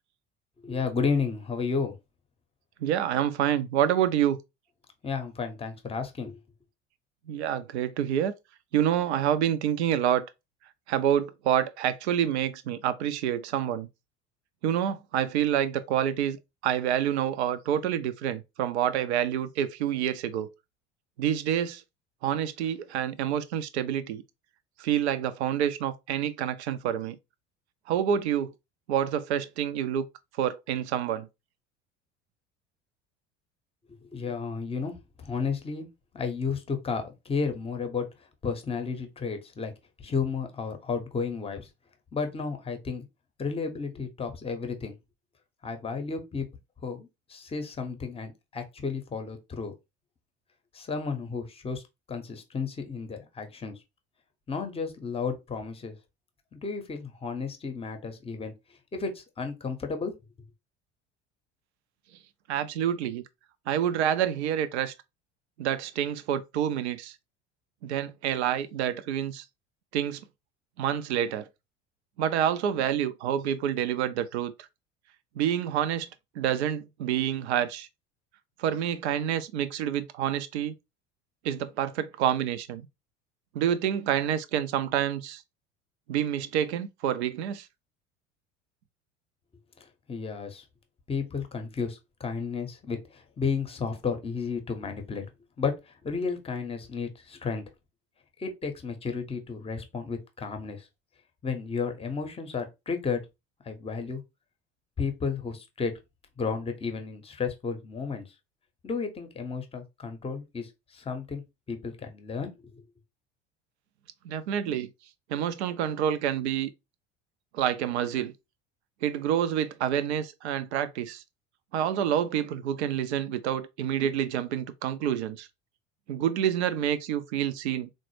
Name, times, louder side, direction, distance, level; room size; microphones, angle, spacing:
voice 1, 0.6-1.9 5.0-6.4 33.9-35.9 36.1-38.1 38.4-39.7 40.0-41.7 42.1-43.1 43.4-44.9 45.6-46.5 46.8-49.7 50.7-51.8 52.1-53.7 54.5-56.0 56.5-58.5 58.9-60.1 90.1-90.6 91.1-95.3 95.6-97.6 98.4-100.9 101.4-103.2 103.6-104.2 105.0-105.9 106.4-108.3 108.8-111.4 111.7-112.8, left 5 dB, 15° left, 0.7 m, -32 dB
voice 2, 2.8-4.4 7.3-8.3 8.7-10.3 10.9-13.9 14.6-16.4 16.6-20.5 21.2-21.8 22.2-24.2 24.8-27.2 27.9-28.5 28.9-30.1 30.4-31.3 62.5-63.2 63.7-64.9 65.6-67.1 67.8-69.4 69.9-70.2 70.8-71.5 72.2-74.5 75.4-76.1 76.4-77.9 78.6-80.7 81.4-82.8 83.5-85.4 86.1-87.7 114.2-114.9 115.3-116.7 117.5-118.3 119.0-121.2 121.7-125.5 126.1-127.9, right 10 dB, 65° right, 0.5 m, -27 dB
3.9 x 2.1 x 3.1 m
figure-of-eight pair, 65°, 36 cm